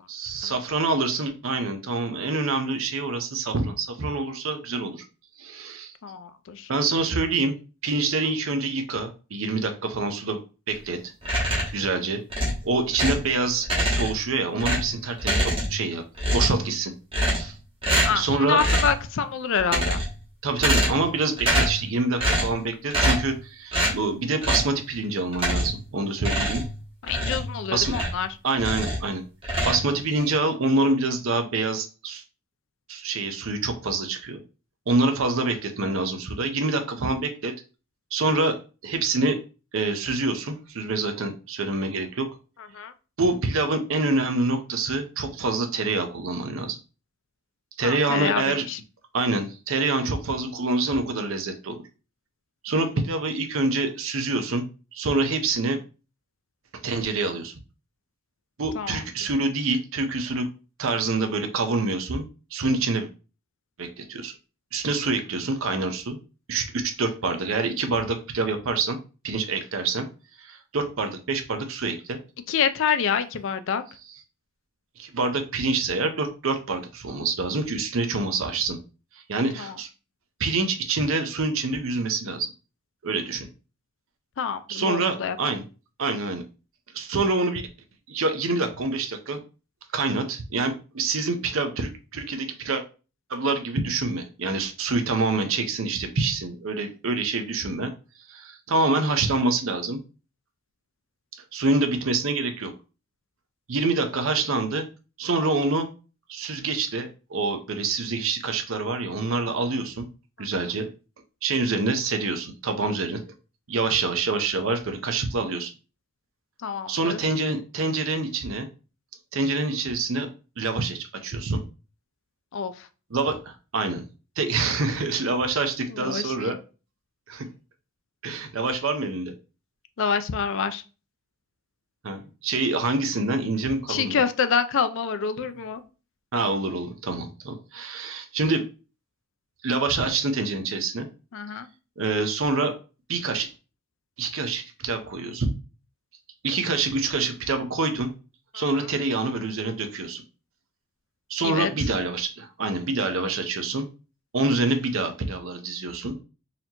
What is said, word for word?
Safranı alırsın. Aynen, tamam. En önemli şey orası safran. Safran olursa güzel olur. Tamamdır. Ben sana söyleyeyim. Pirinçleri ilk önce yıka. yirmi dakika falan suda beklet. Güzelce. O içinde beyaz su oluşuyor ya. Onların hepsini tertemiz şey yap. Boşalt gitsin. Ha, sonra daha sonra akıtsam olur herhalde. Tabii tabii ama biraz beklet işte. yirmi dakika falan beklet. Çünkü bir de basmati pirinci alman lazım. Onu da söyleyeyim. İnce uzun oluyor Basma... değil mi onlar? Aynen aynen aynen. Basmati pirinci al. Onların biraz daha beyaz şeyi, suyu çok fazla çıkıyor. Onları fazla bekletmen lazım suda. yirmi dakika falan beklet. Sonra hepsini e, süzüyorsun. Süzme zaten söylememe gerek yok. Hı hı. Bu pilavın en önemli noktası çok fazla tereyağı kullanman lazım. Tereyağını tereyağı eğer değil. Aynen tereyağını çok fazla kullanırsan o kadar lezzetli olur. Sonra pilavı ilk önce süzüyorsun. Sonra hepsini tencereye alıyorsun. Bu tamam. Türk usulü değil. Türk usulü tarzında böyle kavurmuyorsun. Suyun içine bekletiyorsun. Üstüne su ekliyorsun, kaynar su. üç dört bardak. Eğer iki bardak pilav yaparsan, pirinç eklersen dört bardak, beş bardak su ekle. iki yeter ya, iki bardak. iki bardak pirinçse eğer dört, dört bardak su olması lazım ki üstüne çoması açsın. Yani tamam. Pirinç içinde, suyun içinde yüzmesi lazım. Öyle düşün. Tamam. Sonra aynen, aynen aynen. Sonra onu bir yirmi dakika, on beş dakika kaynat. Yani sizin pilav, Türkiye'deki pilavlar gibi düşünme. Yani suyu tamamen çeksin işte pişsin. Öyle öyle şey düşünme. Tamamen haşlanması lazım. Suyun da bitmesine gerek yok. yirmi dakika haşlandı. Sonra onu süzgeçle, o böyle süzgeçli kaşıklar var ya, onlarla alıyorsun güzelce. Şeyin üzerine seriyorsun. Tabağın üzerine. Yavaş yavaş yavaş yavaş böyle kaşıkla alıyorsun. Tamam. Sonra tencere, tencerenin içine, tencerenin içerisine lavaş açıyorsun. Of. Lava, aynen. Te lavaş açtıktan lavaş sonra lavaş var mı elinde? Lavaş var var. Ha, şey hangisinden, ince mi kalın? Çiğ köfteden kalma var, olur mu? Ha olur olur, tamam tamam. Şimdi lavaşı açtın tencerenin içerisine. Hı hı. Ee, sonra bir kaşık, iki kaşık pilav koyuyorsun. İki kaşık, üç kaşık pilavı koydun. Sonra tereyağını böyle üzerine döküyorsun. Sonra evet. bir daha lavaş, aynen bir daha lavaş açıyorsun. Onun üzerine bir daha pilavları diziyorsun.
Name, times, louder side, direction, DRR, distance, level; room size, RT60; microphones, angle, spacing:
voice 1, 0.1-5.0 5.4-5.9 6.7-7.6 7.8-11.0 11.7-12.2 12.6-16.0 16.3-16.9 17.2-17.5 18.1-18.6 20.4-26.6 27.7-28.0 28.4-29.2 29.6-32.2 32.9-34.4 34.9-37.5 38.1-39.4 39.7-42.3 43.2-46.8 47.8-48.7 49.1-51.8 52.6-54.7 54.9-55.8 56.8-57.5 58.6-60.5 60.8-62.3 62.5-63.1 63.8-64.3 64.7-66.2 66.5-69.0 69.2-70.1 70.4-72.2 75.0-78.8 79.3-79.9 80.4-82.5 83.0-83.5 84.7-85.6 86.0-86.4 86.9-87.6 88.1-89.4 89.9-92.8 93.3-97.9 98.3-100.0 101.5-102.7 103.7-104.8 105.2-105.9 106.3-110.1 110.4-110.9 111.4-113.2 113.7-115.7 116.9-118.7 119.3-120.3 120.6-121.6 123.1-124.0 124.4-126.6 127.3-127.5 128.2-129.3 132.0-134.2 136.3-138.7 139.6-141.1 142.0-142.7 143.1-143.5 144.2-145.5 146.4-148.1 148.5-150.2 151.3-153.9 154.3-156.2, right 3 dB, 65° right, 6 dB, 0.6 m, -26 dB
voice 2, 6.0-6.7 11.5-11.6 18.0-20.0 27.0-28.3 42.7-42.9 47.8-48.8 58.7-59.0 72.5-73.8 79.6-79.8 84.4-85.4 116.6-117.2 122.5-122.9 125.9-126.6 130.0-130.8 133.9-135.8 141.3-141.7 148.5-148.6 151.4-151.7, left 6 dB, 60° left, 11 dB, 0.4 m, -27 dB
sound 1, 11.2-11.8 12.3-13.3 13.6-14.3 14.6-15.9 16.1-16.7 17.1-17.6 17.8-18.2 18.6-19.0 19.5-20.2 20.6-21.1 21.4-21.8 22.2-22.6 22.9-23.3 23.7-24.0 24.4-24.7 25.3-25.8 26.2-28.2 28.6-29.1 29.4-30.3, equal, 25° right, 1.2 m, -25 dB
4.1 x 2.9 x 2.8 m, 0.33 s
head